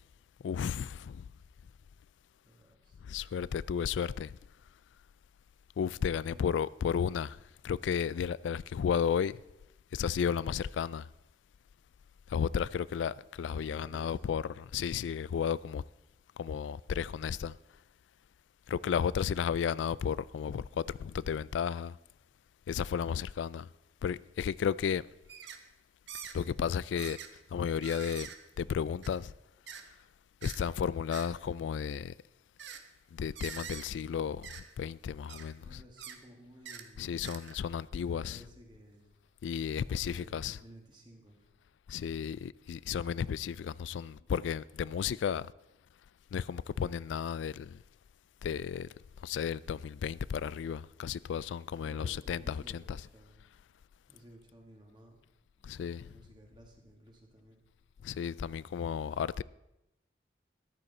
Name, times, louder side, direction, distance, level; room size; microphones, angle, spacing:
voice 1, 0.4-1.3 3.0-4.4 5.8-7.4 7.6-9.4 9.9-11.1 12.3-15.8 16.4-17.5 18.7-22.0 22.7-23.7 24.0-25.1 26.3-27.2 27.5-28.3 28.6-29.3 30.4-32.1 33.1-35.8 37.0-38.4 39.4-40.6 41.9-45.5 46.3-47.8 48.4-48.9 49.2-53.1 55.6-56.1 58.0-59.4, left 7 dB, 90° left, 0.3 m, -33 dB
voice 2, 2.4-3.0 6.2-6.5 13.5-14.2 35.6-37.5 38.1-39.1 39.7-41.5 51.7-53.4 54.1-55.2 55.6-57.6, right 1 dB, 25° right, 2.2 m, -56 dB
sound 1, 25.3-25.6 26.1-26.4 27.0-27.3 27.8-28.4 29.0-29.1 29.7-29.8 30.4-30.6 31.1-31.3 32.6-32.8 33.4-33.9 34.4-34.6 35.3-35.5 36.0-36.2 36.7-36.8 37.2-37.6 38.2-38.3, right 7 dB, 75° right, 1.1 m, -44 dB
13.5 x 11.5 x 4.3 m
head